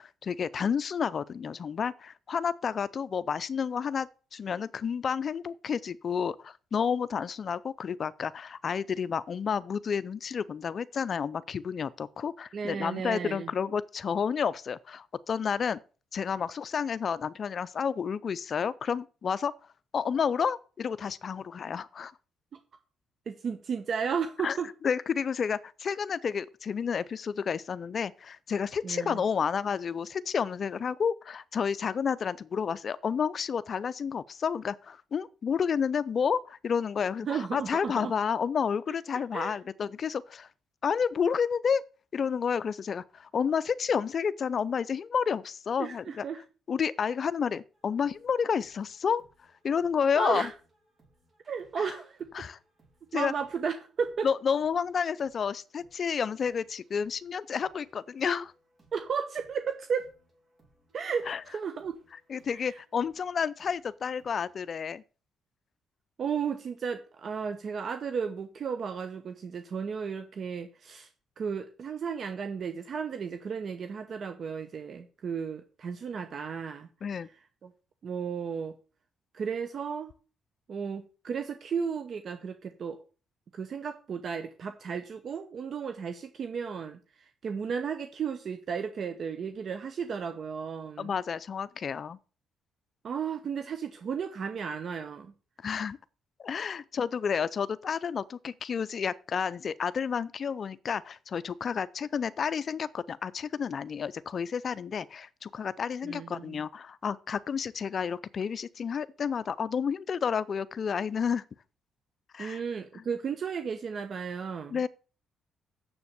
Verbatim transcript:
되게 단순하거든요. 정말 화났다가도 뭐 맛있는 거 하나 주면은 금방 행복해지고 너무 단순하고 그리고 아까 아이들이 막 엄마 무드의 눈치를 본다고 했잖아요. 엄마 기분이 어떻고. 근데 남자애들은 네네. 그런 거 전혀 없어요. 어떤 날은 제가 막 속상해서 남편이랑 싸우고 울고 있어요. 그럼 와서 어, 엄마 울어? 이러고 다시 방으로 가요. 진 진짜요? 네. 그리고 제가 최근에 되게 재밌는 에피소드가 있었는데 제가 새치가 네. 너무 많아 가지고 새치 염색을 하고 저희 작은 아들한테 물어봤어요. "엄마 혹시 뭐 달라진 거 없어?" 그러니까 "응? 모르겠는데 뭐?" 이러는 거예요. 그래서 "아 잘 봐 봐. 엄마 얼굴을 잘 봐." 그랬더니 계속 "아니 모르겠는데." 이러는 거예요. 그래서 제가 "엄마 새치 염색했잖아. 엄마 이제 흰머리 없어." 그러니까 우리 아이가 하는 말이 "엄마 흰머리가 있었어?" 이러는 거예요. 마음 제가 아프다. 너 너무 황당해서 저 새치 염색을 지금 십 년째 하고 있거든요. 십 년째. 이게 되게 엄청난 차이죠, 딸과 아들의. 어 진짜 아 제가 아들을 못 키워 봐 가지고 진짜 전혀 이렇게 그 상상이 안 가는데 이제 사람들이 이제 그런 얘기를 하더라고요. 이제 그 "단순하다." 네. 뭐 뭐 그래서 어 그래서 키우기가 그렇게 또 그 생각보다 이렇게 밥 잘 주고 운동을 잘 시키면 이렇게 "무난하게 키울 수 있다." 이렇게들 얘기를 하시더라고요. 어 맞아요. 정확해요. 아 근데 사실 전혀 감이 안 와요. 저도 그래요. 저도 '딸은 어떻게 키우지?' 약간 이제 아들만 키워 보니까 저희 조카가 최근에 딸이 생겼거든요. 아 최근은 아니에요. 이제 거의 세 살인데 조카가 딸이 음. 생겼거든요. 아 가끔씩 제가 이렇게 베이비시팅 할 때마다 아 너무 힘들더라고요, 그 아이는. 음 그 근처에 계시나 봐요. 네.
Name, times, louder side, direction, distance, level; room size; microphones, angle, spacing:
voice 1, 0.0-15.8 16.1-19.5 19.9-22.1 24.4-24.6 24.8-40.5 40.8-41.8 42.1-46.2 46.7-49.2 49.6-50.5 51.8-51.9 52.3-52.6 53.1-53.3 54.2-58.5 61.3-61.4 62.3-65.0 77.0-77.3 91.0-92.2 95.6-96.0 96.4-111.4 112.3-112.6 112.9-113.0 114.7-114.9, left 6 dB, 50° left, 0.4 m, -30 dB
voice 2, 12.5-13.5 22.5-22.6 23.3-24.7 28.8-29.2 37.2-38.1 39.3-39.6 45.8-46.4 50.1-50.5 51.5-52.3 53.1-54.3 58.9-60.0 60.9-61.9 62.5-62.8 66.2-71.1 71.4-76.9 77.2-77.7 78.0-78.7 79.3-80.1 80.7-83.0 83.5-91.2 93.0-95.3 106.0-106.6 112.4-114.8, right 6 dB, 55° right, 0.8 m, -34 dB
sound 1, 47.7-64.7, right 2 dB, 40° right, 5.0 m, -67 dB
7.2 x 7.0 x 6.8 m
cardioid pair, 90°, 0 cm